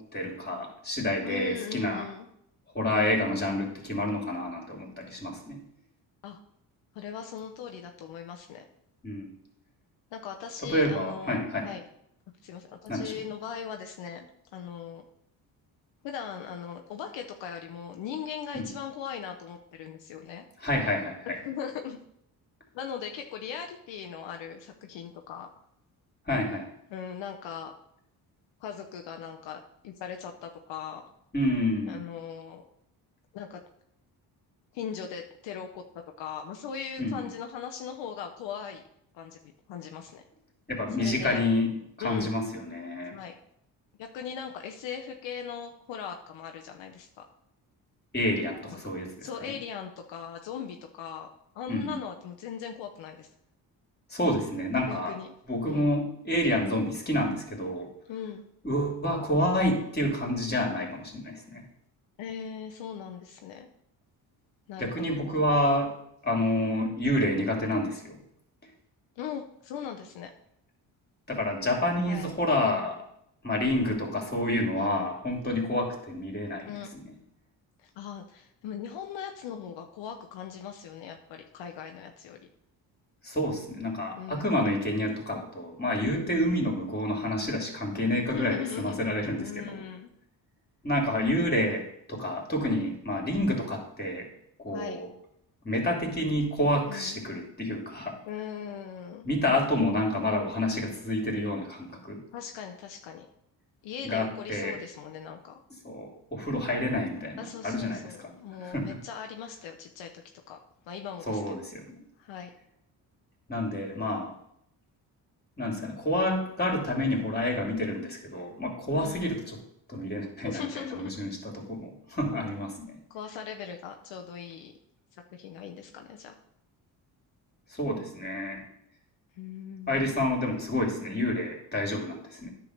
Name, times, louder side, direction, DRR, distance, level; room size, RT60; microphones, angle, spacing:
voice 1, 0.0-2.0 2.7-5.6 9.0-9.3 10.6-11.7 12.9-13.1 18.5-18.7 20.6-21.4 26.3-26.7 31.3-32.0 37.0-37.3 40.7-41.7 42.0-43.1 48.1-49.3 51.7-52.0 54.1-55.1 55.5-57.9 58.6-61.6 64.8-66.0 66.2-68.2 71.3-73.0 73.4-77.0 83.2-89.8 90.8-94.3 94.6-95.1 95.6-98.2 99.2-102.2 104.0-104.8 105.8-108.3 108.6-109.0 111.3-112.0 113.5-114.3 115.6-119.6 119.9-123.0 127.7-128.6 129.9-132.5, left 1 dB, 20° left, 2 dB, 2.9 m, -29 dB
voice 2, 1.2-2.3 6.2-6.4 6.9-8.7 10.1-11.8 12.4-15.1 16.0-20.4 21.3-22.0 22.7-25.5 26.9-27.7 28.6-31.0 31.9-32.6 33.3-33.6 34.7-35.8 36.2-38.8 39.1-39.4 39.7-40.2 41.0-41.4 42.0-42.3 43.1-43.3 44.0-47.2 48.7-48.8 49.2-51.3 51.5-53.3 54.9-55.3 55.6-55.9 58.1-58.4 62.2-63.7 64.7-65.3 69.2-70.3 72.1-72.4 74.7-75.1 76.7-76.9 77.8-82.5 84.2-84.5 86.2-86.5 88.1-89.0 89.4-90.1 94.7-95.0 96.9-97.2 98.3-99.3 102.3-103.3 103.8-105.6 107.4-110.6 110.9-111.7 112.2-112.5 118.9-119.4 120.4-121.2 122.3-122.5 123.1-124.7 125.3-126.4 129.4-130.1, left 8 dB, 75° left, 4 dB, 0.9 m, -39 dB
9.8 x 3.8 x 6.4 m, 0.75 s
supercardioid pair, 60°, 44 cm